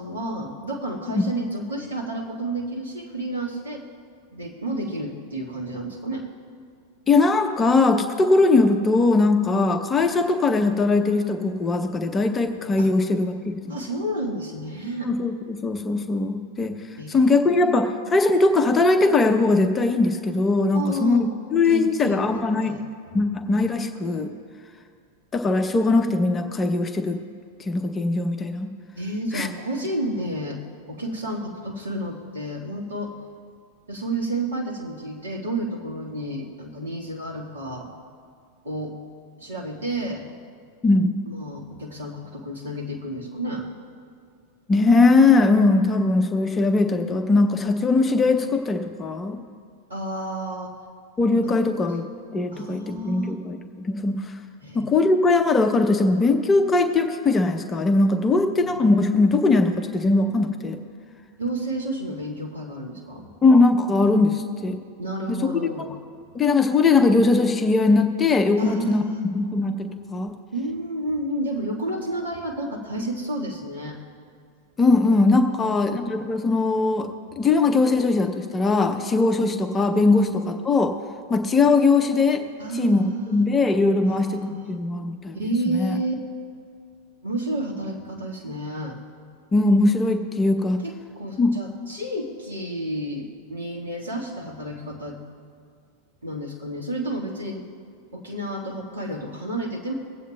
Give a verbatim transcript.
は、どっかの会社に属して働くこともできるし、フリーランスで、でもできるっていう感じなんですかね。いや、なんか、聞くところによると、なんか、会社とかで働いてる人はごくわずかで、大体開業してるらしいですね。あ、そうなんですね。そうそうそうそうそう。で、その逆にやっぱ、最初にどっか働いてからやる方が絶対いいんですけど、なんかその、運営自体があんまない、なないらしく、だからしょうがなくてみんな開業してるっていうのが現状みたいな。えー、じゃあ個人でお客さん獲得するのって本当そういう先輩たちに聞いてどういうところになんかニーズがあるかを調べて、うん、まあ、お客さん獲得につなげていくんですかね。ねえ、うん、多分そういう調べたりと、あとなんか社長の知り合い作ったりとか、あ交流会とか行ってとか言って勉強会とか、でもそのまあ、交流会はまだ分かるとしても、勉強会ってよく聞くじゃないですか。でもなんかどうやってなんか申し込み、どこにあるのかちょっと全然分かんなくて。養成書士の勉強会があるんですか？うん、なんかあるんですって。なるほど。で、そこで、でなんかそこでなんか業者書士知り合いになって、横のつながりになったりとか。うんうん、でも横のつながりはなんか大切そうですね。うんうん、なんか、なんかその、自分が行政書士だとしたら、司法書士とか弁護士とかと、まあ、違う業種でチームを組んでいろいろ回していくっていうのもあるみたいですね。えー、面白い働き方ですね。うん、面白いっていうか。結構、うん、じゃあ地域に根ざした働き方なんですかね。それとも別に沖縄と北海道とか離れてても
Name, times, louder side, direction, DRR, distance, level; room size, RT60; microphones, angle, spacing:
voice 1, 0.0-3.8 4.3-6.3 12.8-12.9 13.7-15.1 17.0-17.8 20.7-21.3 21.6-22.8 23.1-23.2 28.9-30.6 30.9-33.1 33.9-37.9 38.6-39.0 39.4-40.3 41.3-43.7 49.9-50.7 51.4-51.5 52.5-53.4 54.6-54.9 58.4-58.5 61.4-63.3 65.0-65.9 68.6-69.2 70.5-74.0 75.6-76.2 80.1-80.3 82.6-83.4 84.1-84.8 85.3-86.1 87.2-89.0 90.8-95.2 96.2-97.7 98.1-99.9, right 1 dB, 70° right, -3 dB, 1.7 m, -31 dB
voice 2, 7.1-13.8 15.0-16.8 17.1-22.8 23.1-24.3 25.3-27.2 27.7-28.7 29.3-29.5 40.8-41.2 44.7-49.4 51.2-52.0 52.3-54.3 54.7-60.8 63.4-64.8 65.3-65.5 66.3-70.3 74.8-77.1 77.4-80.9 81.3-82.4 82.7-85.3 85.8-86.0 89.5-90.8 91.4-91.5, left 3 dB, 20° left, 5 dB, 0.7 m, -20 dB
23.0 x 8.4 x 2.3 m, 2.2 s
figure-of-eight pair, 90°, 0 cm